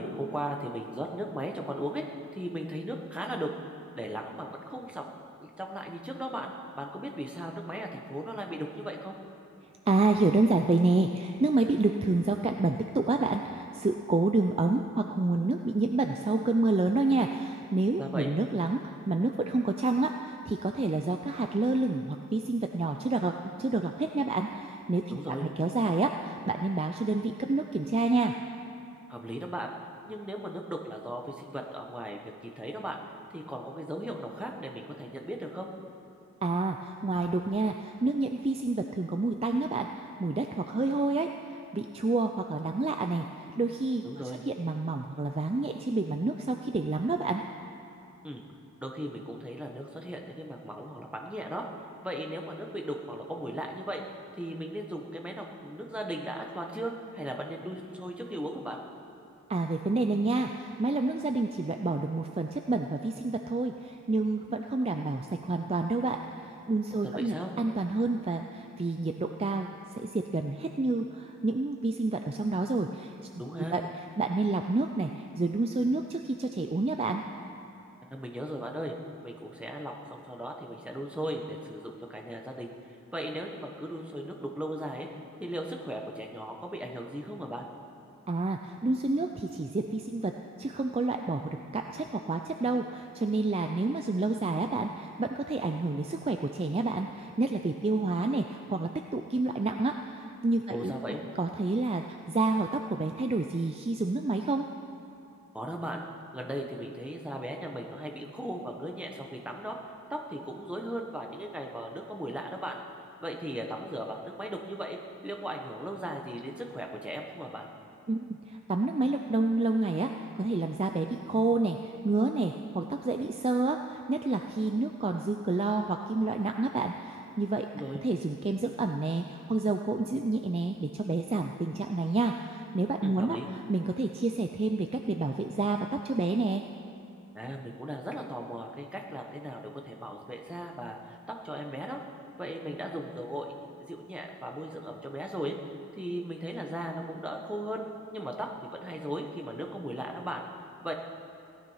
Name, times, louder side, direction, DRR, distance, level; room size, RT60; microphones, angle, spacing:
voice 1, 0.0-2.1 2.4-3.5 3.9-9.2 18.0-18.3 25.1-25.5 29.1-29.7 30.1-33.0 33.3-35.7 44.0-44.4 48.2-48.4 48.8-51.6 52.0-54.0 54.4-58.8 67.0-67.5 73.4-73.8 78.1-78.9 79.2-82.7 83.1-85.1 85.4-87.6 100.7-101.2 105.5-106.0 106.3-109.8 110.1-112.8 113.2-115.0 115.2-117.6 127.7-128.0 133.0-133.5 137.3-142.0 142.4-143.5 143.9-145.5 146.0-147.9 148.1-150.5 150.8-150.9, equal, 5° right, 1 dB, 1.1 m, -37 dB
voice 2, 9.9-28.3 36.4-44.0 44.5-47.4 59.5-69.7 70.0-73.1 73.7-77.2 88.3-90.3 90.6-100.9 101.4-104.7 118.1-127.7 128.0-136.6, right 3 dB, 25° right, 5 dB, 0.4 m, -29 dB
17.0 x 12.5 x 5.7 m, 2.8 s
head